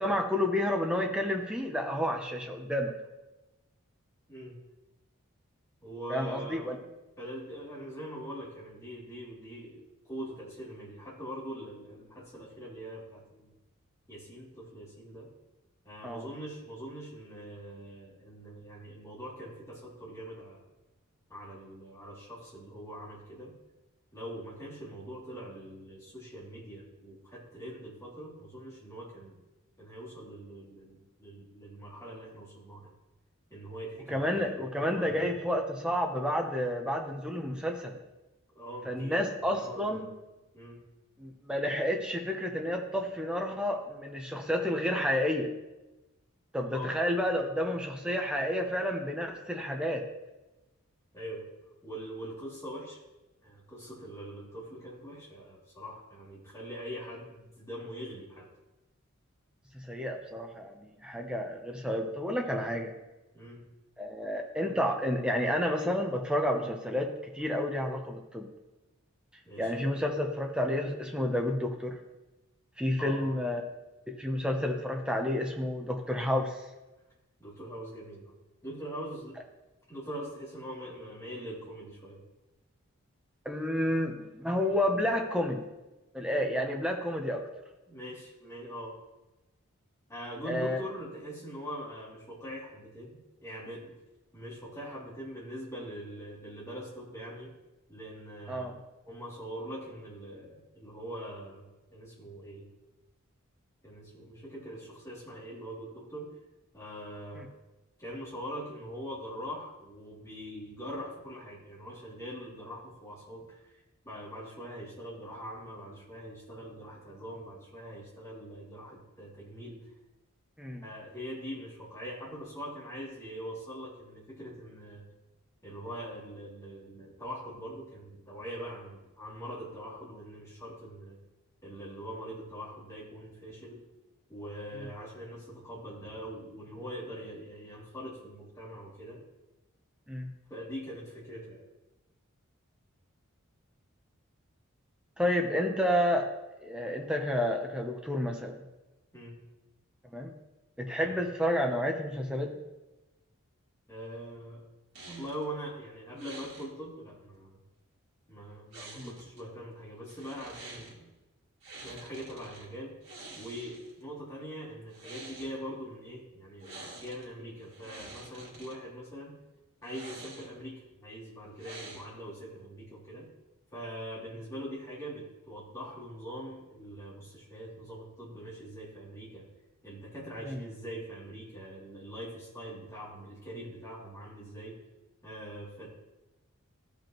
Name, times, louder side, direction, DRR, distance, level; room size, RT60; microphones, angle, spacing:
voice 1, 0.0-2.9 6.1-6.8 16.0-16.3 34.1-38.0 38.8-40.1 41.2-45.5 46.5-50.0 59.7-62.9 64.0-68.5 69.6-72.0 72.8-73.6 74.1-76.6 83.4-85.7 86.1-87.4 90.5-90.8 98.5-98.7 107.4-107.5 120.6-120.8 140.1-140.3 145.2-146.3 146.6-148.6 150.1-150.3 150.8-152.5 158.9-159.1 180.4-180.7, left 1 dB, 5° right, 2 dB, 0.7 m, -30 dB
voice 2, 5.8-6.9 7.2-13.5 14.1-15.3 15.8-20.6 21.3-23.5 24.1-29.4 29.8-32.9 33.5-35.2 38.5-40.1 40.5-40.8 46.7-46.9 51.1-51.5 51.8-53.0 53.4-58.5 63.3-63.6 69.4-69.7 73.0-73.3 77.4-78.3 78.6-79.4 79.9-82.2 87.9-89.0 90.1-93.9 94.3-97.5 97.9-98.7 99.1-101.7 101.9-102.6 103.8-106.3 106.7-107.5 108.0-119.8 120.8-125.0 125.6-131.1 131.6-133.8 134.3-139.2 140.5-141.6 149.1-149.4 151.0-151.1 153.9-154.6 155.1-157.6 158.3-161.1 161.8-162.9 163.3-169.3 169.8-173.3 173.7-179.4 179.8-184.8 185.2-185.9, equal, 15° left, -7 dB, 2.6 m, -43 dB
sound 1, 154.9-155.4 156.2-156.7 158.7-159.4 160.1-160.9 161.6-162.7 163.0-164.0 164.8-165.5 166.6-167.2 167.6-168.7 169.8-170.7 171.6-172.3, right 2 dB, 55° right, 2.5 m, -47 dB
14.5 x 5.2 x 3.0 m, 1.0 s
head